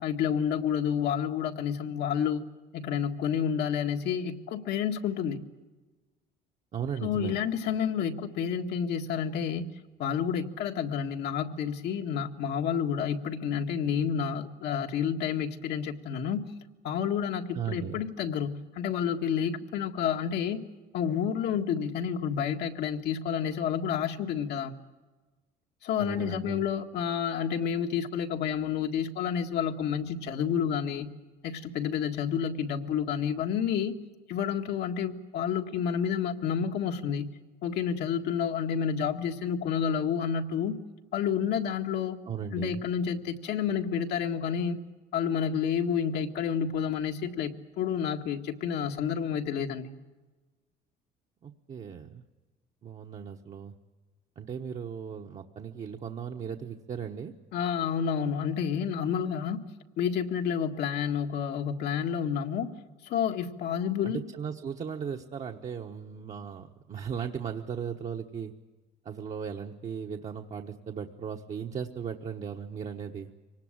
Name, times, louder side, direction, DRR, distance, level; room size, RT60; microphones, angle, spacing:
voice 1, 0.0-5.4 7.0-9.7 10.0-16.5 16.8-20.6 20.9-24.7 25.8-31.1 31.4-34.0 34.3-37.3 37.6-40.7 41.1-42.2 42.5-44.8 45.1-49.9 57.5-59.6 60.0-62.7 63.0-64.2, left 8 dB, 75° left, 4 dB, 1.7 m, -29 dB
voice 2, 6.7-7.4 17.5-18.0 26.0-26.6 42.3-42.8 51.4-52.2 52.8-53.8 54.4-57.3 64.0-68.5 69.0-73.3, right 7 dB, 45° right, 2 dB, 1.2 m, -37 dB
24.5 x 19.0 x 8.8 m, 1.3 s
cardioid pair, 110°, 17 cm